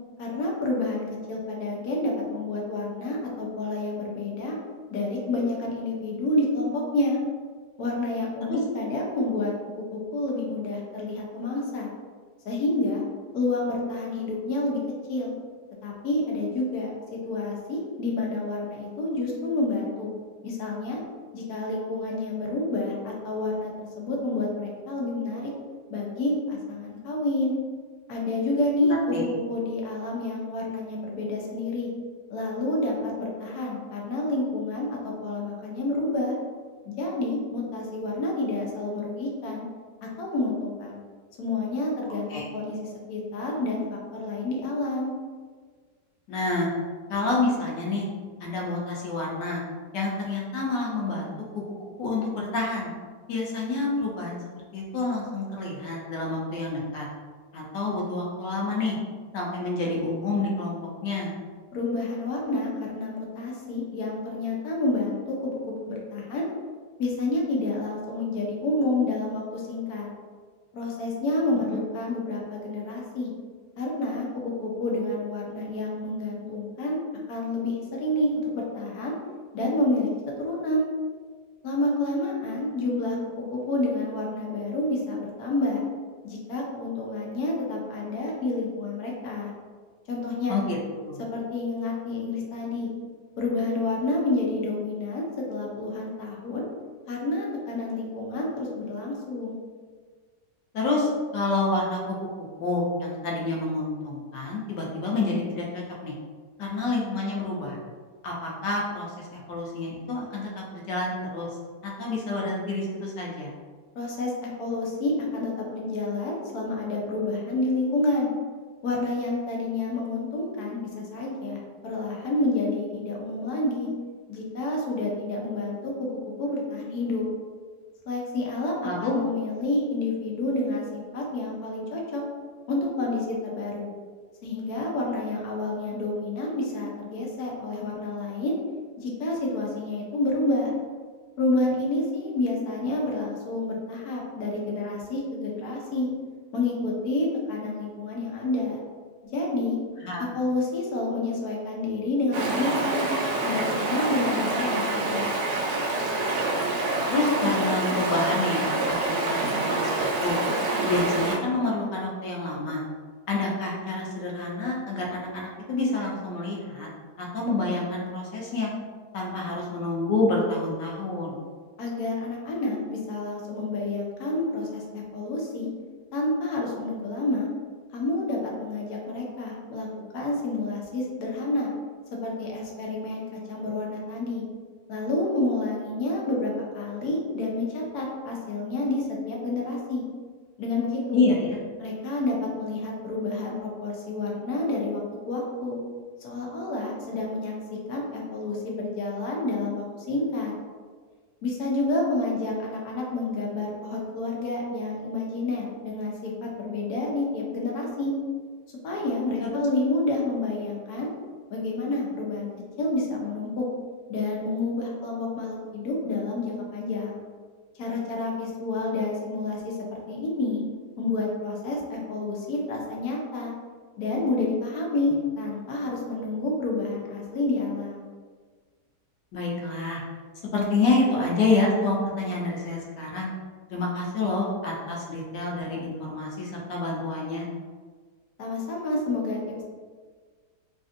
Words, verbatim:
karena perubahan kecil pada gen dapat membuat warna atau pola yang berbeda dari kebanyakan individu di kelompoknya. Warna yang unik Terus, kadang membuat kupu-kupu lebih mudah terlihat memangsar, sehingga peluang bertahan hidupnya lebih kecil. Tetapi ada juga situasi di mana warna itu justru membantu. Misalnya, jika lingkungannya berubah atau warna tersebut membuat mereka lebih menarik bagi pasangan kawin. Ada juga nih menarik. kupu-kupu di alam yang warnanya berbeda sendiri, lalu dapat bertahan karena lingkungan atau pola makannya berubah. Jadi, mutasi warna tidak selalu merugikan atau menguntungkan. Semuanya Oke. tergantung kondisi sekitar dan faktor lain di alam. Nah, kalau misalnya nih ada mutasi warna yang ternyata malah membantu kupu-kupu untuk bertahan, biasanya perubahan seperti itu langsung terlihat dalam waktu yang dekat atau butuh waktu lama nih sampai menjadi umum di kelompoknya. Perubahan warna karena mutasi yang ternyata membantu kupu-kupu bertahan biasanya tidak langsung menjadi umum dalam waktu singkat. Prosesnya Mhm. memerlukan beberapa generasi karena kupu-kupu dengan warna yang menggantungkan akan lebih sering nih untuk bertahan dan memiliki keturunan. Lama-kelamaan, jumlah kupu-kupu dengan warna baru bisa bertambah jika keuntungannya tetap ada di lingkungan mereka. Contohnya, Oh gitu. seperti ngengat di Inggris tadi, perubahan warna menjadi dominan setelah puluhan tahun karena tekanan lingkungan terus berlangsung. Terus kalau warna kupu-kupu yang tadinya menguntungkan tiba-tiba menjadi tidak cocok nih karena lingkungannya berubah. Apakah proses evolusinya itu akan tetap berjalan terus atau bisa berhenti di situ saja? Proses evolusi akan tetap berjalan selama ada perubahan di lingkungan. Warna yang tadinya menguntungkan bisa saja perlahan menjadi tidak umum lagi jika sudah tidak membantu kupu-kupu bertahan hidup. Seleksi alam akan Lalu, memilih individu dengan sifat yang paling cocok untuk kondisi terbaru, sehingga warna yang awalnya dominan bisa tergeser oleh warna lain jika situasinya itu berubah. Perubahan ini sih biasanya berlangsung bertahap dari generasi ke generasi, mengikuti tekanan lingkungan yang ada. Jadi, paham. evolusi selalu menyesuaikan diri dengan lingkungan, tidak sama generasi yang satu. Terus dalam perubahan nih seperti evolusi itu, biasanya kan memerlukan waktu yang lama. Adakah cara sederhana agar anak-anak itu bisa langsung melihat atau membayangkan prosesnya tanpa harus menunggu bertahun-tahun? Agar anak-anak bisa langsung membayangkan proses evolusi tanpa harus menunggu lama, kamu dapat mengajak mereka melakukan simulasi sederhana seperti eksperimen kacang berwarna tadi, lalu mengulanginya beberapa kali dan mencatat hasilnya di setiap generasi. Dengan Iya begitu, ya. mereka dapat melihat perubahan proporsi warna dari waktu ke waktu, seolah-olah sedang menyaksikan evolusi berjalan dalam waktu singkat. Bisa juga mengajak anak-anak menggambar pohon keluarga yang imajiner dengan sifat berbeda di tiap generasi, supaya mereka Terus, lebih mudah membayangkan bagaimana perubahan kecil bisa menumpuk dan mengubah kelompok makhluk hidup dalam jangka panjang. Cara-cara visual dan simulasi seperti ini membuat proses evolusi terasa nyata dan mudah dipahami tanpa harus menunggu perubahan asli di alam. baiklah. Sepertinya itu aja ya semua pertanyaan dari saya sekarang. Terima kasih loh atas detail dari informasi serta bantuannya. Sama-sama, semoga tips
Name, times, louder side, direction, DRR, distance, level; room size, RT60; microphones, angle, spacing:
voice 1, 0.2-4.6 4.9-7.2 7.8-9.5 9.9-11.9 12.4-13.0 13.3-14.8 15.1-15.3 15.8-16.9 17.2-20.1 20.4-21.0 21.3-23.7 24.0-25.5 25.9-27.5 28.1-31.9 32.3-36.3 36.8-39.7 40.2-41.0 41.4-45.1 61.7-66.5 67.0-70.1 70.7-73.3 73.8-77.0 77.3-79.1 79.5-80.1 80.4-80.8 81.6-85.8 86.2-89.5 90.1-90.6 91.2-92.9 93.4-96.6 97.1-99.6 114.0-118.3 118.8-123.9 124.3-126.1 126.4-127.2 128.1-132.2 132.7-133.9 134.4-138.5 139.0-140.7 141.4-146.1 146.5-148.8 149.3-149.8 150.3-153.1 153.4-155.3 171.8-175.7 176.1-177.5 177.9-179.9 180.1-181.7 182.1-184.4 184.9-190.0 190.6-191.2 191.8-195.0 195.3-195.8 196.2-197.5 197.9-200.5 201.4-208.1 208.8-211.1 211.5-212.5 212.8-213.7 214.1-217.2 217.8-220.6 221.0-223.5 224.0-228.0 238.4-239.6, left 2 dB, 70° left, -2 dB, 1.2 m, -29 dB
voice 2, 28.8-29.2 42.3-42.5 46.3-46.7 47.1-48.1 48.4-49.6 49.9-51.6 52.0-52.9 53.3-54.4 54.7-57.1 57.5-59.0 59.3-61.3 71.7-71.8 90.5-91.2 100.7-102.2 102.6-106.1 106.6-107.8 108.2-111.5 111.8-113.5 128.8-129.2 150.0-150.2 157.1-159.2 159.6-160.4 160.8-162.8 163.3-166.9 167.2-168.7 169.1-171.4 191.1-191.6 209.4-209.6 229.3-230.0 230.5-233.3 233.7-237.5, left 3 dB, 85° left, -2 dB, 1.3 m, -28 dB
Stream, 152.3-161.4, right 2 dB, 75° right, 1.1 m, -26 dB
3.4 x 2.5 x 2.4 m, 1.6 s
omnidirectional pair, 1.8 m